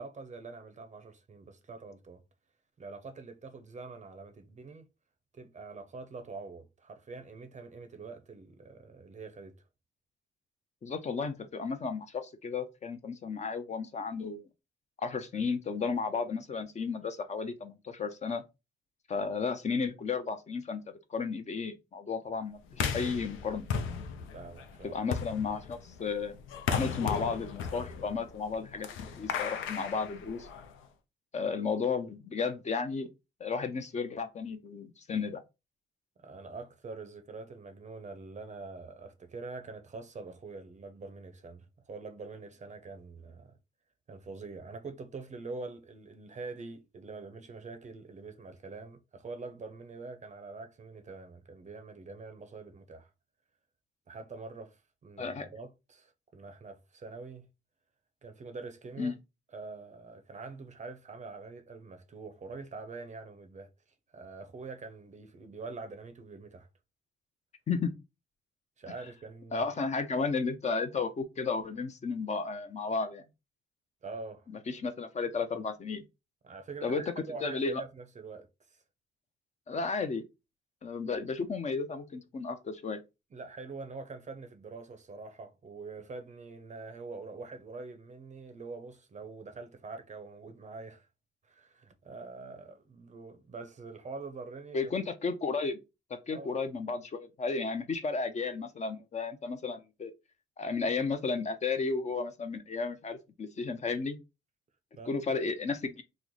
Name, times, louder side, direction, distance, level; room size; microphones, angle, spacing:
voice 1, 0.0-2.2 2.8-4.9 5.3-9.5 24.3-25.0 36.2-43.6 44.1-53.1 54.1-57.5 58.2-59.2 59.5-63.7 64.1-66.7 68.8-69.7 74.0-74.5 76.4-78.8 83.3-91.1 91.4-94.9 96.3-96.6 105.0-105.2, right 3 dB, 35° right, 0.6 m, -45 dB
voice 2, 10.8-14.5 15.0-18.4 19.1-20.8 21.1-23.7 24.8-26.3 26.7-28.9 29.1-30.5 31.3-33.1 33.4-35.4 55.2-55.5 59.0-59.1 67.7-67.9 69.5-73.2 74.7-76.0 76.8-77.0 77.4-77.8 79.7-80.2 80.8-83.0 94.7-95.8 96.3-100.1 100.6-104.2 105.0-106.0, left 4 dB, 35° left, 0.6 m, -33 dB
sound 1, 22.7-30.8, left 7 dB, 80° left, 0.5 m, -36 dB
3.1 x 2.0 x 3.7 m
cardioid pair, 90°, 20 cm